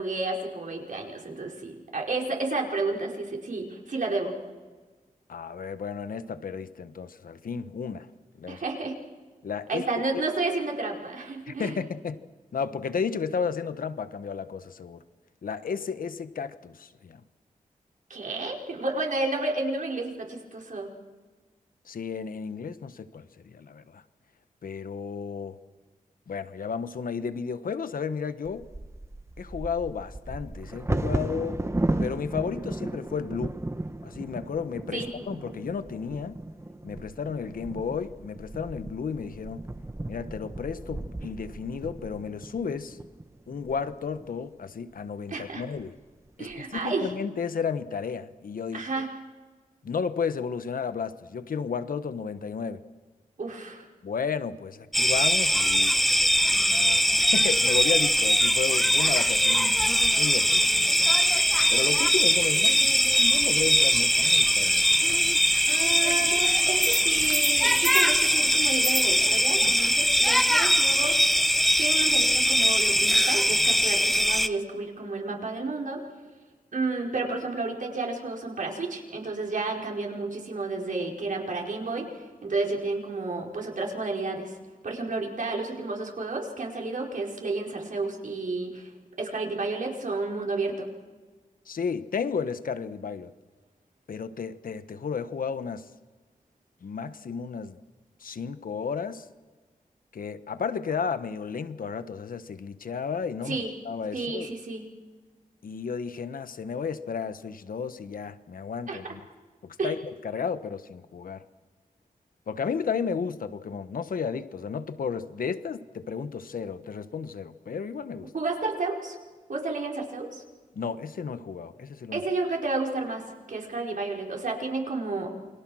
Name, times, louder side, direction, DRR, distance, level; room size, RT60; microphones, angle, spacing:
voice 1, 0.0-4.3 8.5-9.0 9.7-11.7 18.1-20.9 34.9-35.1 45.3-45.6 46.4-47.1 48.7-49.1 53.4-53.8 65.6-71.2 71.8-76.0 76.7-84.5 84.8-88.9 89.2-90.9 103.5-103.7 104.1-104.8 108.9-109.0 109.8-109.9 118.3-119.2 119.5-120.4 122.1-123.2 123.5-125.3, right 3 dB, 65° right, 0 dB, 4.9 m, -31 dB
voice 2, 5.3-8.1 8.4-8.6 9.4-9.9 11.5-12.2 12.5-15.0 15.4-17.2 21.8-24.0 24.6-25.6 26.3-28.7 29.4-31.6 32.0-33.6 34.0-36.4 36.8-39.6 40.1-43.0 43.5-46.0 46.4-49.0 49.8-52.8 54.0-56.0 56.4-59.8 60.1-61.1 61.7-65.3 91.7-93.3 94.1-95.9 96.8-97.8 98.2-99.3 100.1-104.5 105.6-109.2 109.6-111.4 112.5-118.3 120.7-122.2, left 6 dB, 85° left, 12 dB, 1.2 m, -33 dB
Bird vocalization bird call bird song / Wind / Thunder, 28.4-44.3 45.0-45.1 45.4-45.8 46.3-46.8, right 2 dB, 20° right, 1.3 m, -35 dB
sound 1, 54.9-74.5, equal, ahead, 1.1 m, -21 dB
28.5 x 23.5 x 6.3 m, 1.3 s
wide cardioid pair, 100°, 14 cm